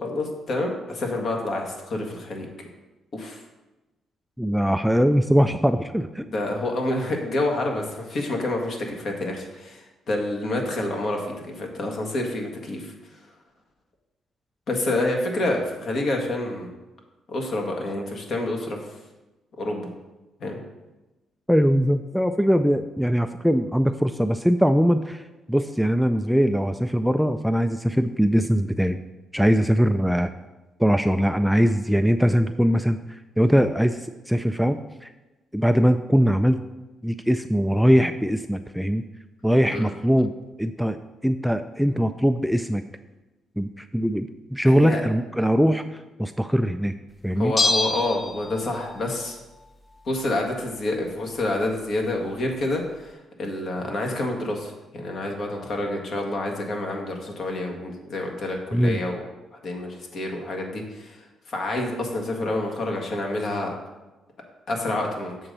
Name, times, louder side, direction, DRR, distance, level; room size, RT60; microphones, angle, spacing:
voice 1, 0.0-2.5 3.1-3.4 6.2-12.9 14.7-16.7 17.3-18.8 19.6-19.9 20.4-20.6 39.7-39.9 44.6-45.0 47.3-49.4 50.0-59.2 59.6-63.7 64.7-65.4, left 2 dB, 55° left, 2 dB, 1.6 m, -28 dB
voice 2, 4.4-6.3 21.5-25.2 25.5-29.0 29.3-30.3 30.8-33.0 33.4-34.8 35.5-36.6 37.0-39.0 39.4-40.3 40.6-41.0 41.2-42.8 43.6-45.8 46.2-46.9 47.2-47.5 58.7-59.0, equal, ahead, 9 dB, 0.3 m, -21 dB
Bell, 47.6-49.0 49.2-49.3, left 2 dB, 20° left, 0.7 m, -25 dB
7.4 x 3.9 x 6.6 m, 1.1 s
cardioid pair, 90°, 0 cm